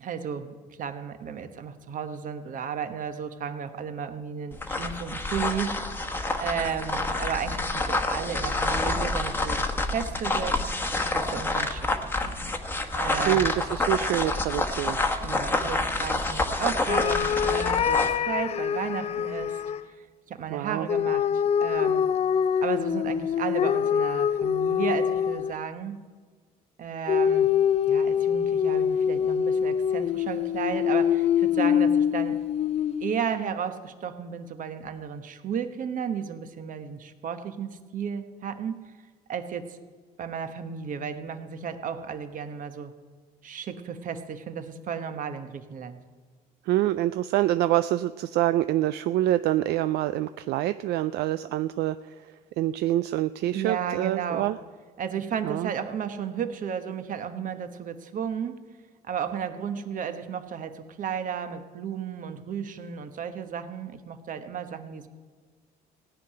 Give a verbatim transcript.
Also, klar, wenn wir wenn wir jetzt einfach zu Hause sind oder arbeiten oder so, tragen wir auch alle mal irgendwie 'nen Jeans und 'n Pulli. Ähm, aber eigentlich sind wir alle in der Familie, wenn es so Feste gibt, ist das immer schön. Mhm, Ähm, das ist 'ne schöne Tradition. ja, das weiß ich auch so, und dann ist es kalt, weil Weihnachten ist. Ich habe meine Haare Wow. gemacht. Ähm, aber so sind eigentlich alle bei uns in der Familie. Also, ich würde sagen, ähm, ja, als Jugendliche habe ich mich vielleicht noch 'n bisschen exzentrischer gekleidet, aber ich würde sagen, dass ich dann eher herausgestochen bin, so bei den anderen Schulkindern, die so 'n bisschen mehr diesen sportlichen Stil hatten, als jetzt bei meiner Familie, weil die machen sich halt auch alle gerne mal so schick für Feste. Ich finde, das ist voll normal in Griechenland. Hm, interessant. Und da warst du sozusagen in der Schule dann eher mal im Kleid, während alles andere in Jeans und T-Shirt, Ja, äh, genau. war? Also, ich fand das Ja. halt auch immer schon hübsch oder so. Mich hat auch niemand dazu gezwungen. Aber auch in der Grundschule, also, ich mochte halt so Kleider mit Blumen und Rüschen und solche Sachen. Ich mochte halt immer Sachen, die so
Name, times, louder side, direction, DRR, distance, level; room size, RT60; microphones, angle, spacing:
voice 1, 0.0-5.7 6.4-9.6 9.9-10.6 11.1-12.4 12.9-13.5 15.2-19.6 19.8-22.0 22.6-26.0 26.8-27.5 27.9-32.4 33.0-38.9 39.3-39.8 40.2-42.9 43.4-46.0 53.5-54.5 55.0-58.6 59.1-65.1, right 7 dB, 50° right, 8 dB, 1.2 m, -33 dB
sound 1, 4.5-18.2, left 2 dB, 10° left, 1.2 m, -28 dB
voice 2, 13.3-15.0 20.5-20.9 46.7-52.2 52.6-54.6 55.4-55.7, right 14 dB, 75° right, 13 dB, 0.4 m, -26 dB
sound 2, 16.9-19.8 20.9-25.7 27.1-33.2, left 8 dB, 40° left, 0.4 m, -25 dB
16.5 x 5.8 x 9.8 m, 1.5 s
cardioid pair, 110°, 17 cm